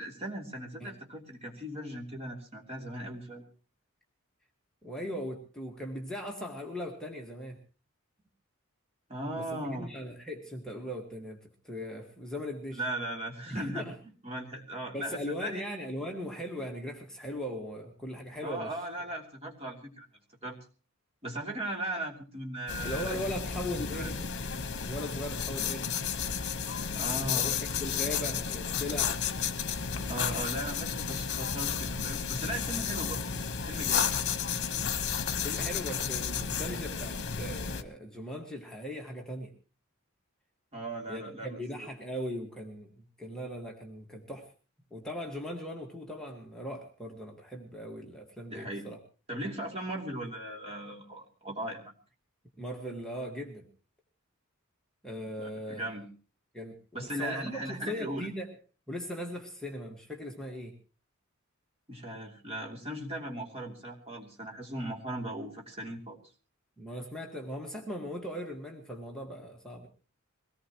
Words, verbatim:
استنى استنى تصدق افتكرت اللي كان فيه فيرجن كده، انا سمعتها زمان قوي فعلا. وايوه وت- وكان بيتذاع اصلا على الاولى والثانيه زمان. بس انت كده اه. ما لحقتش انت الاولى والثانيه، انت كنت في زمن لا الدش. لا لا ما لحق- اه بس لا الوان صدقني. يعني الوان وحلوه، يعني جرافيكس حلوه وكل حاجه حلوه اه اه مش. لا لا افتكرته على فكره، افتكرته. بس على فكره انا لا انا كنت من اللي هو اه الولد اتحول لقرد، الولد صغير اتحول قرد اه ويروح يحكي الغابه السلع. اه اه لا انا فاكر بس خلصان كده فاهم، بس لا الفيلم حلو برضه، فيلم جامد. فيلم حلو بس النوستالجيا بتاعت آه، جومانجي الحقيقيه حاجه تانية. اه لا لا يعني لا كان بس. بيضحك قوي، وكان كان لا لا لا كان كان تحفه. وطبعا جومانجي واحد و اتنين طبعا رائع برضه، انا بحب قوي الافلام دي ديت حقيقة. الصراحه. طب ليك في افلام مارفل ولا آه وضعية معاك؟ مارفل اه جدا. لا لا آه جامدة. كان بس بس ال- هو ال- عمل الحاجات شخصيه الاولى. جديده ولسه نازله في السينما، مش فاكر اسمها ايه. مش عارف، لا بس انا مش متابع مؤخرا بصراحة خالص، انا حاسسهم مؤخرا بقوا فكسانين خالص. ما انا سمعت، ما هو من ساعه ما موتوا ايرون مان فالموضوع بقى صعب.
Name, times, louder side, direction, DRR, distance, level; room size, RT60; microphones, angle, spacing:
voice 1, 0.0-3.5 9.1-9.9 12.7-13.9 14.2-15.6 18.4-20.1 20.4-20.6 21.2-23.3 23.9-24.1 26.9-27.5 29.9-33.2 33.6-34.2 40.7-41.9 48.5-48.9 49.3-51.9 55.4-56.1 56.9-58.3 61.9-66.2, right 1 dB, 30° right, 0 dB, 3.1 m, -38 dB
voice 2, 4.8-7.6 9.4-12.8 13.5-13.9 14.9-18.8 22.8-24.3 24.8-25.9 27.3-29.2 35.3-39.5 41.1-42.9 43.2-44.5 44.9-49.0 52.6-53.7 55.0-55.8 56.5-58.5 58.9-60.7 66.8-69.9, equal, 5° left, -1 dB, 1.8 m, -39 dB
pencil sketch, 22.7-37.8, left 7 dB, 55° left, 1.2 m, -32 dB
23.0 x 18.5 x 3.1 m, 0.35 s
head